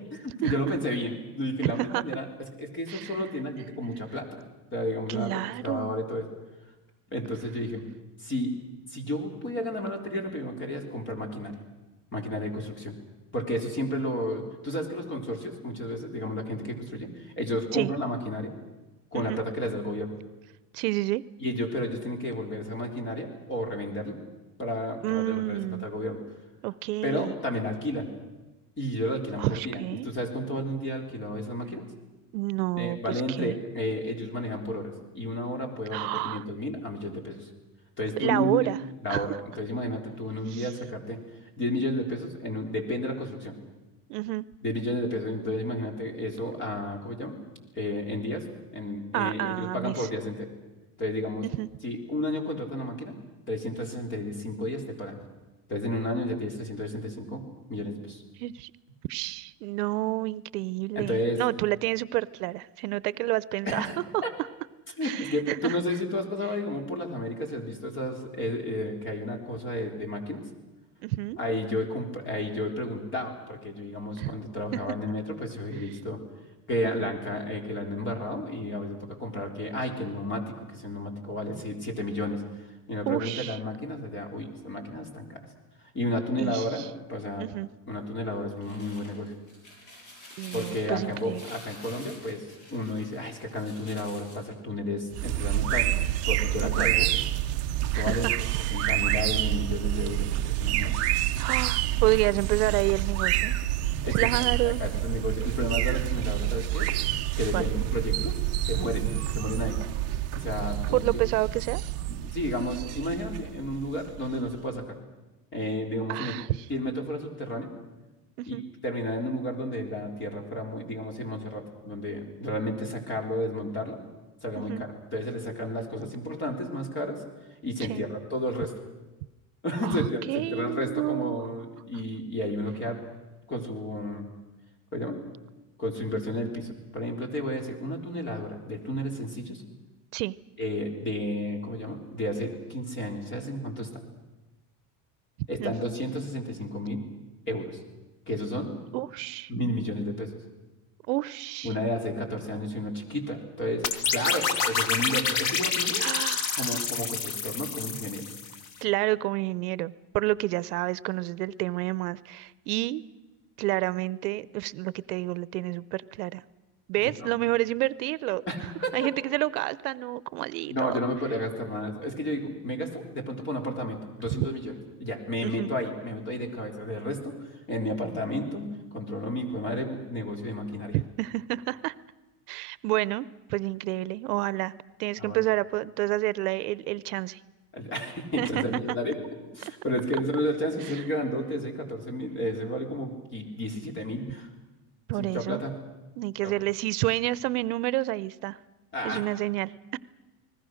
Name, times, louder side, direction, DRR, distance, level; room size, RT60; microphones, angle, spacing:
voice 1, 0.1-2.3 2.6-4.4 4.7-6.3 7.1-7.9 8.2-8.5 8.9-11.6 12.1-12.9 13.3-18.5 19.1-20.1 21.4-24.2 24.6-26.2 27.0-28.1 28.8-31.8 32.8-37.5 38.0-38.7 39.0-41.2 41.6-43.6 44.6-47.4 47.7-48.5 48.7-50.5 51.0-51.5 51.8-53.2 53.5-55.2 55.7-57.4 57.7-58.2 61.0-61.4 63.6-64.3 65.0-70.4 71.4-76.2 76.7-82.4 82.9-85.4 85.9-87.5 87.9-89.3 90.5-92.4 92.7-95.9 96.3-97.1 97.8-98.3 98.7-100.9 104.0-104.3 104.6-107.0 107.4-108.3 108.6-109.8 110.3-111.2 112.1-114.8 115.5-116.3 116.7-117.7 118.5-118.6 118.8-124.0 124.4-127.2 127.6-128.7 129.6-133.0 133.5-134.3 134.9-135.2 135.8-139.6 140.6-144.0 145.5-147.1 147.5-147.8 148.3-148.7 149.5-150.4 151.6-156.1 156.6-158.2 167.2-167.3 168.5-168.9 170.7-181.0 185.2-185.4 187.7-189.2 189.5-194.5 195.2-195.7 196.4-196.5 198.9-199.3, left 1 dB, 25° left, 4 dB, 3.9 m, -32 dB
voice 2, 1.6-2.0 2.9-3.2 5.1-6.0 17.7-17.9 19.1-19.4 20.7-21.2 25.0-25.9 26.6-27.3 29.4-30.1 32.3-33.6 35.9-36.5 38.2-38.8 39.1-39.3 40.5-40.7 44.1-44.4 49.1-50.1 51.4-51.7 58.4-58.7 59.1-63.9 64.1-64.2 65.0-65.8 71.0-71.4 74.2-74.3 74.7-74.8 76.8-77.1 83.1-83.6 86.4-86.9 87.4-87.7 90.4-91.4 96.6-96.9 97.9-98.4 98.7-99.1 101.4-103.5 104.1-104.8 107.5-107.7 110.9-111.8 116.1-116.7 118.4-118.6 124.5-124.8 127.9-128.0 129.8-131.4 140.1-140.4 145.6-145.7 148.9-149.5 151.1-151.7 156.0-156.8 158.8-163.0 163.6-166.4 166.9-168.4 168.9-170.9 174.4-174.5 175.4-175.7 180.9-181.9 182.5-184.7 185.0-187.4 188.4-189.0 195.1-195.6 196.2-198.6 199.0-200.0, right 19 dB, 80° right, 19 dB, 0.7 m, -29 dB
sound 1, 88.4-94.5, left 1 dB, 40° left, 7.9 m, -49 dB
sound 2, 95.1-114.6, right 14 dB, 35° right, 0.7 m, -28 dB
sound 3, 153.8-158.6, left 6 dB, 65° left, 2.3 m, -28 dB
29.5 x 20.0 x 6.4 m, 1.1 s
supercardioid pair, 155°, 45 cm